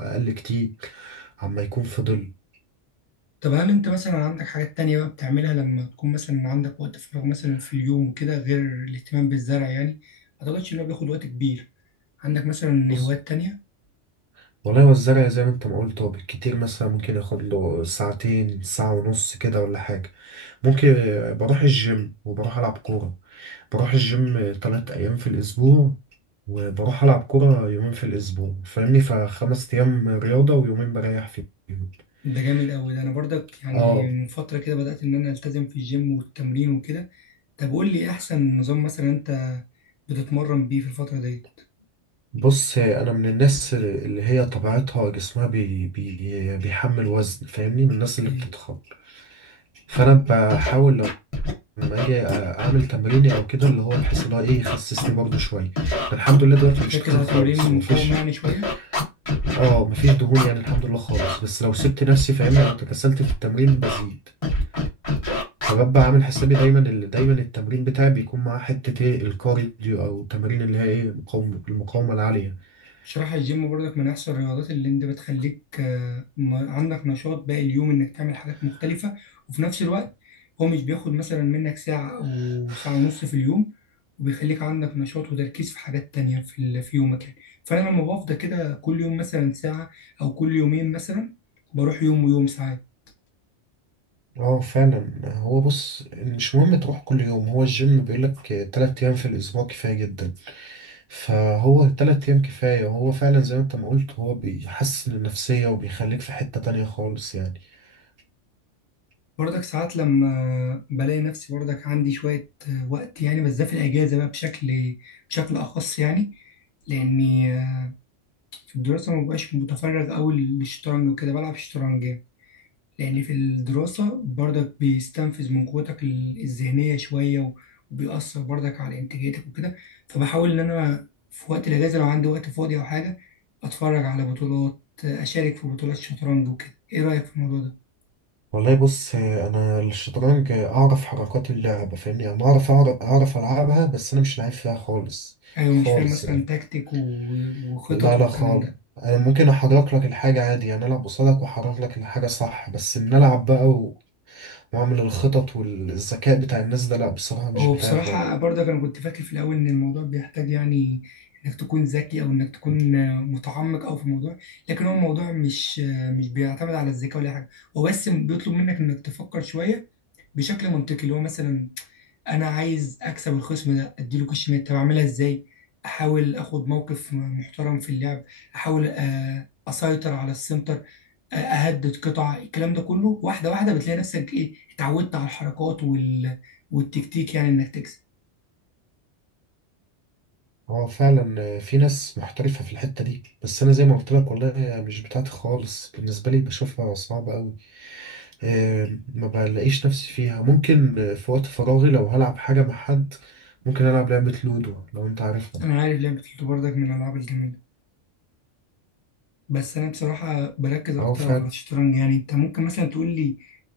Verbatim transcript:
أقل كتير عما يكون في ظل. طب هل انت مثلا عندك حاجات تانية بقى بتعملها لما تكون مثلا عندك وقت فراغ مثلا في اليوم وكده غير الاهتمام بالزرع يعني؟ ما اعتقدش ان هو بياخد وقت كبير. عندك مثلا بص، هوايات تانية؟ والله هو الزرع زي ما انت ما قلت هو بالكتير مثلا ممكن ياخد له ساعتين ساعة ونص كده ولا حاجة. ممكن بروح الجيم وبروح ألعب كورة. بروح الجيم تلات أيام في الأسبوع، وبروح ألعب كورة يومين في الأسبوع، فاهمني؟ فخمس أيام رياضة ويومين بريح فيهم. ده جامد قوي. ده انا برضك يعني اه. من فترة كده بدأت ان انا التزم في الجيم والتمرين وكده. طب قول لي إيه احسن نظام مثلا انت بتتمرن بيه في الفترة ديت؟ بص، أنا من الناس اللي هي طبيعتها جسمها بي بي بيحمل وزن، فاهمني؟ من الناس اللي ايه. بتتخن. فأنا بحاول لما أجي أعمل تمريني أو كده اللي هو بحيث اللي هو إيه يخسسني برضه شوية. الحمد لله دلوقتي مش بتركز تخين على تمرين خالص المقاومة ومفيش. يعني شوية؟ اه، مفيش دهون يعني الحمد لله خالص، بس لو سبت نفسي فاهمني لو تكسلت في التمرين بزيد. فببقى عامل حسابي دايما اللي دايما التمرين بتاعي بيكون معاه حتة ايه الكارديو او التمارين اللي هي ايه مقاومة المقاومة العالية. بصراحة الجيم برضك من أحسن الرياضات اللي أنت بتخليك آه، م- عندك نشاط باقي اليوم إنك تعمل حاجات مختلفة. وفي نفس الوقت هو مش بياخد مثلا منك ساعة أو ساعة ونص في اليوم، وبيخليك عندك نشاط وتركيز في حاجات تانية في ال- في يومك يعني. فأنا لما بفضى كده كل يوم مثلا ساعة، أو كل يومين مثلا بروح يوم ويوم ساعات. اه فعلا. هو بص مش مهم تروح كل يوم، هو الجيم بيقولك تلات ايام في الاسبوع كفاية جدا. فهو تلات ايام كفاية، وهو فعلا زي ما انت ما قلت هو بيحسن النفسية وبيخليك في حتة تانية خالص يعني. برضك ساعات لما بلاقي نفسي برضك عندي شوية آه، وقت يعني، بس ده في الأجازة بقى بشكل بشكل أخص يعني. لأني في الدراسة ما بقاش متفرغ أوي للشطرنج وكده، بلعب شطرنج يعني. لأن في الدراسة برضك بيستنفذ من قوتك ال- الذهنية شوية، و- وبيأثر برضك على إنتاجيتك وكده. فبحاول إن أنا في وقت الأجازة لو عندي وقت فاضي أو حاجة أتفرج على بطولات، أشارك في بطولات شطرنج وكده. إيه رأيك في الموضوع ده؟ والله بص، انا الشطرنج اعرف حركات اللعبة فاهمني، يعني اعرف اعرف اعرف العبها، بس انا مش لعيب فيها خالص. أيوة، مش فاهم خالص مثلا يعني. تكتيك و- وخطط لا لا والكلام خالص. ده. انا ممكن احرك لك الحاجة عادي يعني، العب قصادك واحرك لك الحاجة صح، بس ان العب بقى و- واعمل الخطط والذكاء بتاع الناس ده لا بصراحة مش بتاعي خالص. وبصراحة برضك أنا كنت فاكر في الأول إن الموضوع بيحتاج يعني إنك تكون ذكي، أو إنك تكون متعمق أو في الموضوع. لكن هو الموضوع مش مش بيعتمد على الذكاء ولا حاجة. هو بس بيطلب منك إنك تفكر شوية بشكل منطقي. اللي هو مثلا أنا عايز أكسب الخصم ده، أديله كشمات، طب أعملها إزاي؟ أحاول أخد موقف محترم في اللعب، أحاول آه، أسيطر على السنتر، آه، أهدد قطع. الكلام ده كله واحدة واحدة بتلاقي نفسك إيه اتعودت على الحركات وال والتكتيك يعني إنك تكسب. هو فعلا في ناس محترفة في الحتة دي، بس انا زي ما قلت لك والله مش بتاعتي خالص، بالنسبة لي بشوفها صعبة قوي. آه، ما بلاقيش نفسي فيها. ممكن آه، في وقت فراغي لو هلعب حاجة مع حد ممكن ألعب لعبة لودو لو أنت عارفها. انا عارف لعبة لوتو برضك من الالعاب الجميلة. بس انا بصراحة بركز أهو اكتر على فعلا. الشطرنج يعني. انت ممكن مثلا تقول لي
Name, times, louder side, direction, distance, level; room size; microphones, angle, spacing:
voice 1, 0.0-2.3 12.9-13.1 14.6-26.0 26.5-31.4 31.7-31.9 32.3-32.6 33.7-34.1 42.3-48.8 49.1-49.6 49.9-51.1 51.8-58.1 58.5-58.9 59.5-64.2 65.7-72.5 72.8-72.9 82.4-83.0 94.4-107.5 138.5-145.6 145.8-146.4 147.9-148.7 149.0-153.9 154.3-158.2 162.7-162.8 190.7-205.6 211.0-211.4, right 3 dB, 55° right, 0.8 m, -21 dB
voice 2, 3.4-11.6 12.2-13.6 32.2-37.1 37.6-39.6 40.1-41.4 48.2-48.5 56.9-58.8 73.0-83.7 84.2-91.3 91.7-92.8 109.4-116.5 116.9-117.9 118.5-122.2 123.0-131.1 131.4-133.3 133.6-137.7 145.5-148.7 157.5-169.8 170.3-171.8 172.3-175.4 175.8-181.0 181.3-188.0 205.6-207.6 209.5-213.6, left 6 dB, 90° left, 1.1 m, -24 dB
Scratching (performance technique), 49.9-50.0 50.5-50.7 51.0-51.5 51.8-52.8 53.1-55.4 55.8-60.8 61.1-61.3 61.8-62.7 63.2-63.3 63.7-64.0 64.4-66.1 66.4-66.6 67.2-67.3, left 2 dB, 35° left, 0.8 m, -23 dB
3.2 x 2.1 x 2.5 m
omnidirectional pair, 1.2 m